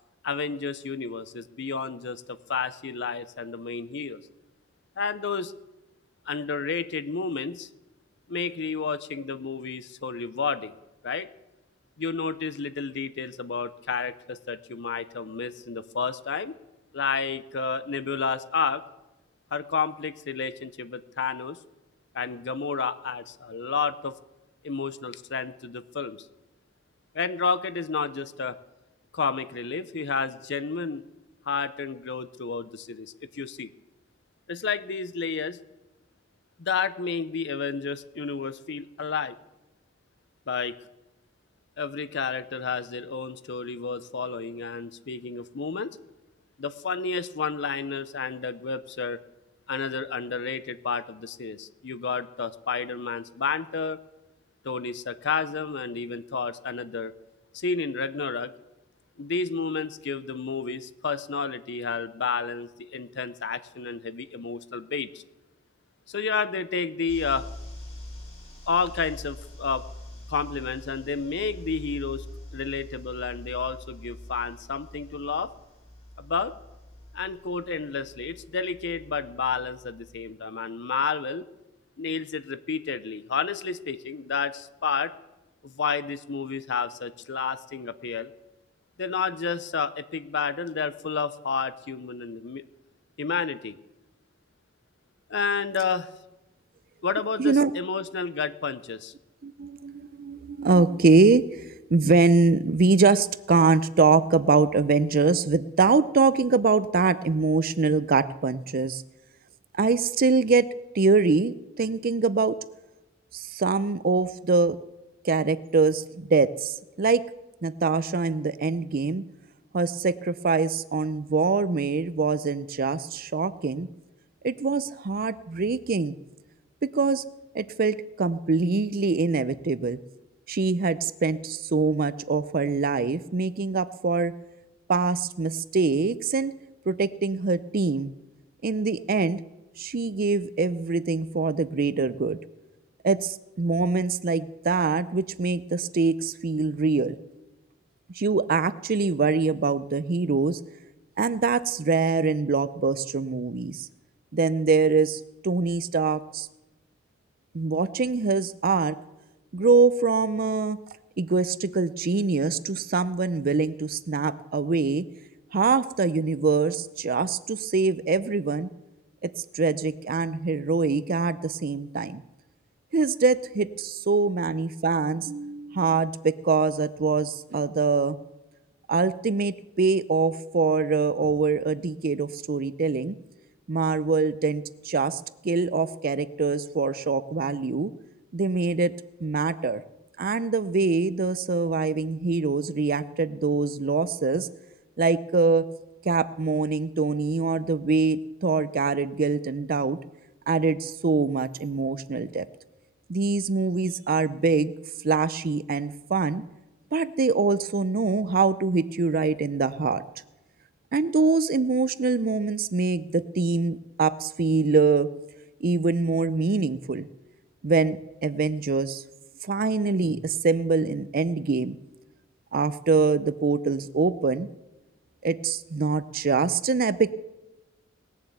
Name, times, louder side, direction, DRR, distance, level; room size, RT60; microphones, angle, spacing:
voice 1, 0.2-4.2 5.0-5.5 6.3-7.7 8.3-10.8 11.0-11.3 12.0-16.6 16.9-18.8 19.5-21.6 22.1-24.1 24.6-26.3 27.1-28.6 29.1-31.0 31.5-33.7 34.5-35.6 36.6-39.4 40.5-40.8 41.8-46.0 46.6-49.2 49.7-54.0 54.6-57.1 57.5-58.5 59.2-65.2 66.1-67.5 68.7-69.9 70.3-72.2 72.5-75.5 76.2-76.5 77.1-81.5 82.0-85.1 85.6-88.3 89.0-92.6 93.2-93.8 95.3-96.1 97.0-99.1, left 5 dB, 65° left, 15 dB, 0.7 m, -30 dB
sound 1, 67.1-80.3, left 1 dB, 35° left, 3.8 m, -44 dB
voice 2, 97.4-97.7 99.4-101.4 101.9-109.0 109.7-110.7 110.9-112.6 113.3-114.8 115.2-117.2 117.6-119.2 119.7-123.9 124.4-126.2 126.8-127.2 127.5-130.0 130.5-134.3 134.9-136.5 136.9-138.1 138.6-139.4 139.8-142.4 143.0-147.2 148.2-150.6 151.2-153.9 154.3-156.5 157.5-159.0 159.5-160.8 161.2-165.1 165.5-168.7 169.2-172.2 172.9-178.2 178.9-183.2 183.7-187.9 188.3-188.9 189.2-189.8 190.2-194.5 195.0-195.7 196.0-200.0 200.5-202.5 203.1-204.7 205.0-206.4 206.9-210.0 210.9-215.1 215.6-217.1 217.6-219.0 219.4-221.8 222.5-224.5 225.2-227.2, right 4 dB, 50° right, 16 dB, 0.5 m, -24 dB
19.0 x 7.2 x 7.9 m, 1.0 s
head